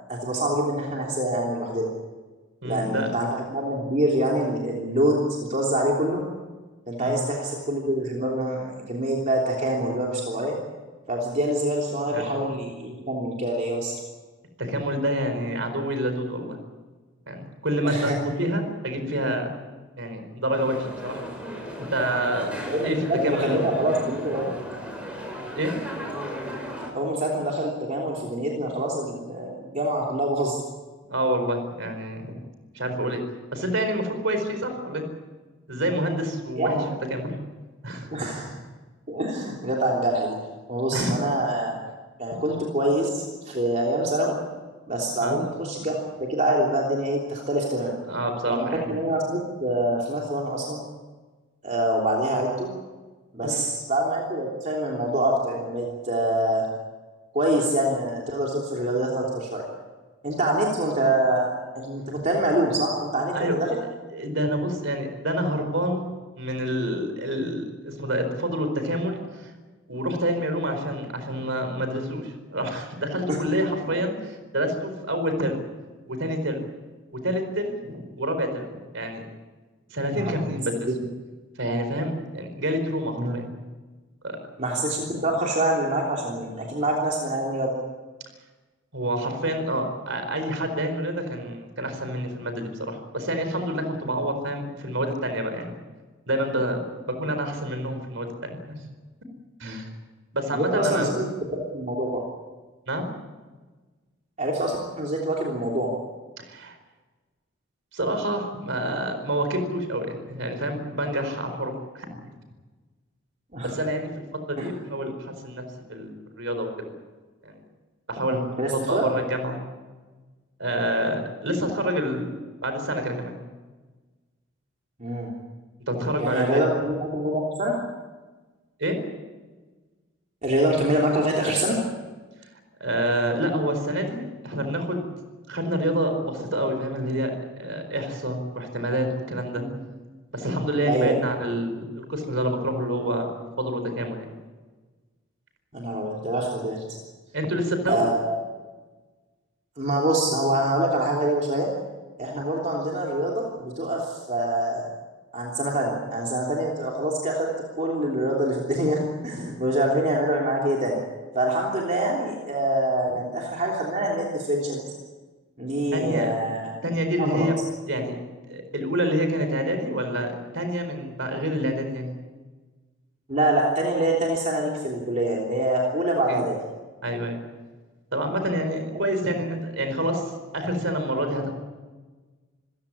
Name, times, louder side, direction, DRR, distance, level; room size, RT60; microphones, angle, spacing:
voice 1, 0.1-1.9 2.6-6.2 6.9-10.6 11.1-13.9 17.8-18.2 19.0-19.1 22.7-24.5 26.9-30.6 36.6-37.0 38.1-38.5 39.1-40.3 40.7-41.8 42.2-44.4 44.9-47.9 48.5-50.8 51.6-52.7 53.3-56.7 57.3-59.6 60.2-63.7 73.3-73.4 80.1-80.3 80.8-81.0 83.2-83.4 84.6-87.7 99.6-99.8 100.5-102.2 104.4-105.9 113.5-113.7 114.6-114.7 118.3-119.0 125.0-125.3 126.2-127.8 130.4-131.8 139.6-139.7 140.9-141.2 145.7-147.0 147.9-148.4 149.8-151.7 152.2-154.8 155.3-157.5 157.8-161.0 161.3-164.8 165.6-166.6 167.2-167.5 173.3-176.6, right 1 dB, 35° right, -1 dB, 3.3 m, -25 dB
voice 2, 2.6-3.1 7.0-7.2 12.1-12.4 14.6-16.6 17.3-19.5 20.0-21.2 21.8-22.5 22.8-23.7 24.4-24.5 25.6-25.7 31.0-32.3 32.7-33.2 33.5-35.0 35.7-36.8 37.1-37.3 37.8-38.1 40.9-41.2 45.2-45.4 48.1-49.0 53.4-53.6 63.3-63.6 64.1-66.1 66.3-69.5 69.9-75.6 76.1-76.6 77.1-79.2 79.9-80.9 81.6-83.5 84.2-84.4 88.9-95.8 96.3-98.8 99.6-99.9 100.3-101.1 102.9-103.1 106.4-106.7 107.9-112.1 113.6-115.6 115.9-116.7 117.4-117.6 118.1-118.4 118.7-119.6 120.6-122.3 122.6-123.4 125.9-126.6 128.8-129.0 132.8-135.1 135.5-139.6 140.3-143.3 143.6-144.3 147.3-148.1 159.3-159.6 165.9-166.4 166.8-167.6 167.9-168.2 168.5-172.1 176.3-176.4 177.0-177.4 178.1-181.5, equal, 70° right, 8 dB, 4.6 m, -27 dB
sound 1, 20.5-26.9, equal, 5° right, 5.3 m, -35 dB
27.0 x 16.0 x 8.5 m, 1.3 s
head